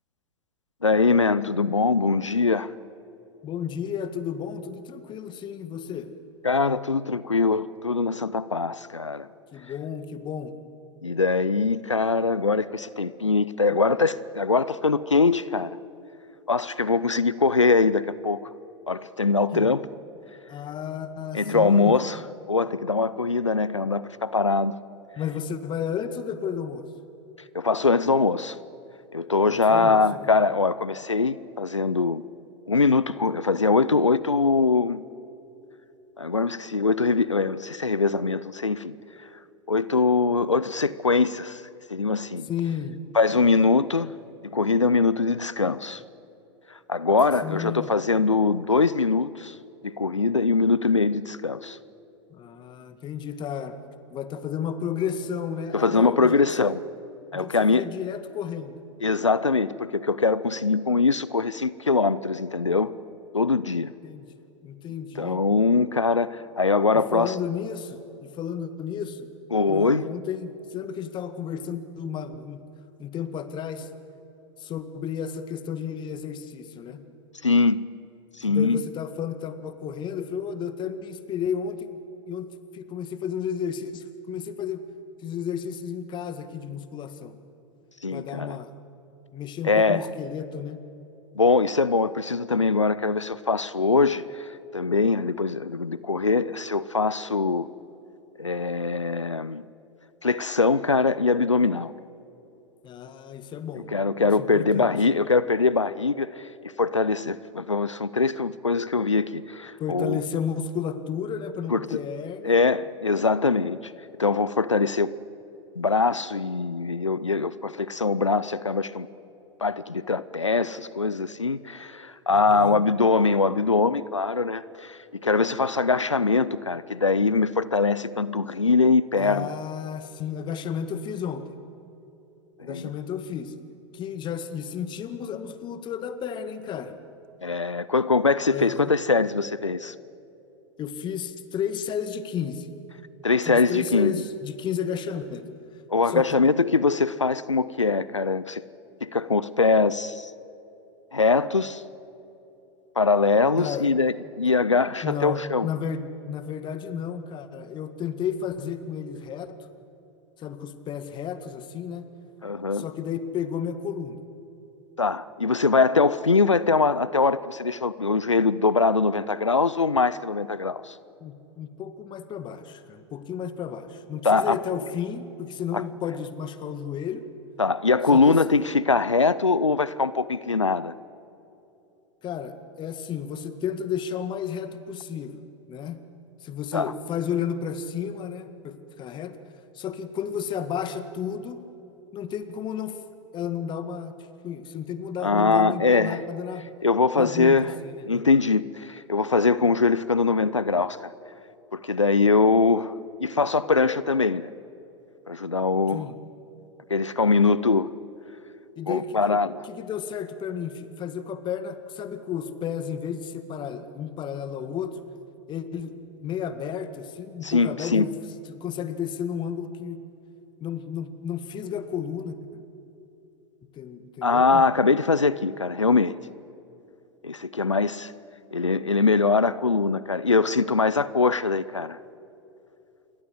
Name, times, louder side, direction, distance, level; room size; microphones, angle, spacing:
voice 1, 0.8-2.7 6.4-9.3 11.0-15.8 16.5-18.5 18.9-19.9 21.3-22.2 22.5-24.8 27.5-28.6 29.1-32.2 32.7-35.0 36.2-38.9 39.7-41.6 41.9-42.5 43.1-44.1 44.5-46.0 46.9-49.5 49.8-51.8 55.7-56.8 57.3-57.8 59.0-62.9 63.3-63.9 65.2-67.3 69.5-70.1 77.4-77.8 78.4-78.8 88.0-88.6 89.6-90.1 91.4-97.7 98.4-99.6 100.2-101.9 103.9-106.5 106.8-110.2 111.7-112.0 112.4-113.9 114.2-115.2 115.8-119.1 119.6-129.5 132.6-132.9 137.4-139.9 143.2-144.1 145.9-148.6 149.0-150.3 151.1-151.8 153.0-155.7 162.4-162.8 165.0-171.0 174.2-174.6 175.7-175.8 177.6-180.9 186.7-186.9 195.2-196.2 196.8-197.8 198.1-201.1 201.7-204.5 205.3-206.0 206.9-207.9 208.9-209.6 217.4-218.1 224.2-226.1 227.2-228.1 228.5-232.0, left 4 dB, 90° left, 0.6 m, -22 dB
voice 2, 3.4-6.1 9.5-10.5 19.5-19.7 20.5-22.0 25.1-26.8 29.5-30.3 42.5-43.0 47.4-47.9 52.3-53.8 54.1-56.7 57.3-58.7 64.0-64.3 64.6-65.4 66.9-69.3 69.7-72.6 73.0-73.9 74.6-77.0 78.4-82.0 82.3-84.8 85.2-87.4 88.1-88.7 89.3-90.8 102.8-103.9 104.4-104.9 109.8-112.6 122.3-122.8 129.2-131.6 132.6-133.5 133.9-137.0 138.5-138.9 140.8-142.7 143.5-145.5 146.1-146.3 153.6-153.9 155.0-159.6 160.4-162.1 162.7-164.2 171.2-177.2 178.1-178.4 182.2-185.4 185.7-186.0 186.4-189.4 189.7-191.6 192.1-193.0 193.3-194.1 194.4-196.7 197.1-198.2 205.9-206.2 208.8-215.0 215.5-216.0 216.2-218.1 218.5-220.0 220.6-222.4 223.7-224.6, left 8 dB, 30° left, 1.9 m, -32 dB
28.0 x 22.5 x 7.9 m
figure-of-eight pair, 90°, 15 cm